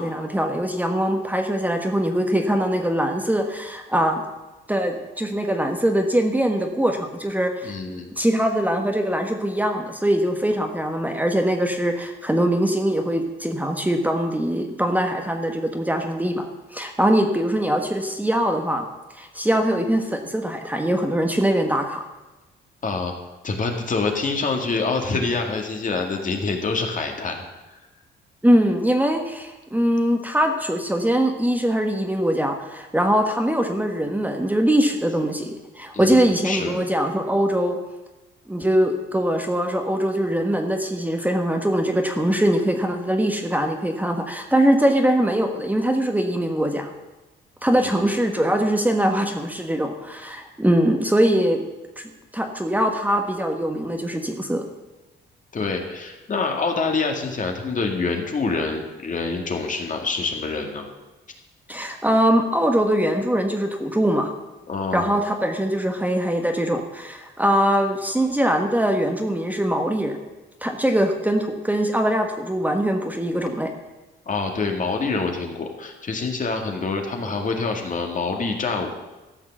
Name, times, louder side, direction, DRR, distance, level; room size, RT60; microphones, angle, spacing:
voice 1, 0.0-4.2 4.7-7.8 8.2-18.9 19.1-22.0 28.4-37.8 38.5-46.9 47.6-51.6 52.0-54.6 61.7-64.3 64.9-70.2 70.6-73.7, right 1 dB, 10° right, 3 dB, 1.3 m, -22 dB
voice 2, 7.6-8.1 22.8-23.1 23.4-27.4 35.9-36.8 47.8-48.0 55.5-60.9 64.7-65.1 74.3-78.9, left 4 dB, 40° left, 3 dB, 2.0 m, -26 dB
13.5 x 5.9 x 7.4 m, 1.1 s
cardioid pair, 90°, 20 cm